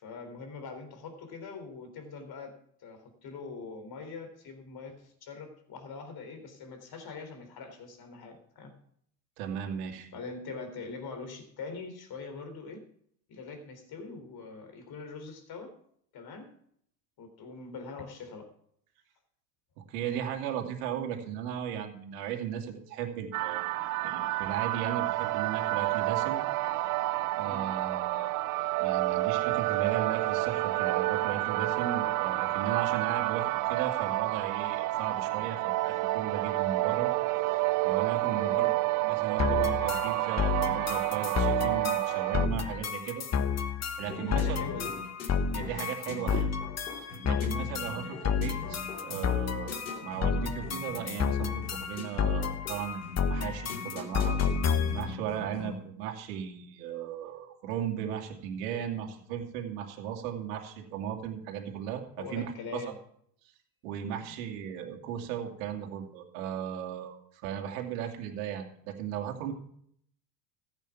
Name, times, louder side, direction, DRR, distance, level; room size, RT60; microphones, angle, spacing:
voice 1, 0.0-2.5 2.8-8.7 10.1-12.8 13.3-15.7 16.1-16.5 17.2-18.5 27.4-27.7 38.3-38.7 44.1-44.9 45.7-45.9 47.3-47.4 48.0-48.3 55.5-55.8 62.2-63.0, left 4 dB, 45° left, 7 dB, 3.7 m, -43 dB
voice 2, 9.4-10.1 19.9-23.7 24.0-26.4 27.3-28.4 28.8-37.1 37.5-37.6 37.8-38.7 39.0-43.3 44.0-44.6 45.5-46.5 47.2-54.4 54.9-62.8 63.8-67.2 67.4-69.5, right 9 dB, 70° right, 2 dB, 2.4 m, -36 dB
sound 1, 23.3-42.5, right 19 dB, 40° right, 0.5 m, -29 dB
sound 2, 39.4-55.1, left 7 dB, 30° left, 1.3 m, -31 dB
sound 3, 44.1-55.9, left 4 dB, 85° left, 2.8 m, -43 dB
14.5 x 8.3 x 5.9 m, 0.65 s
hypercardioid pair, 80°, 49 cm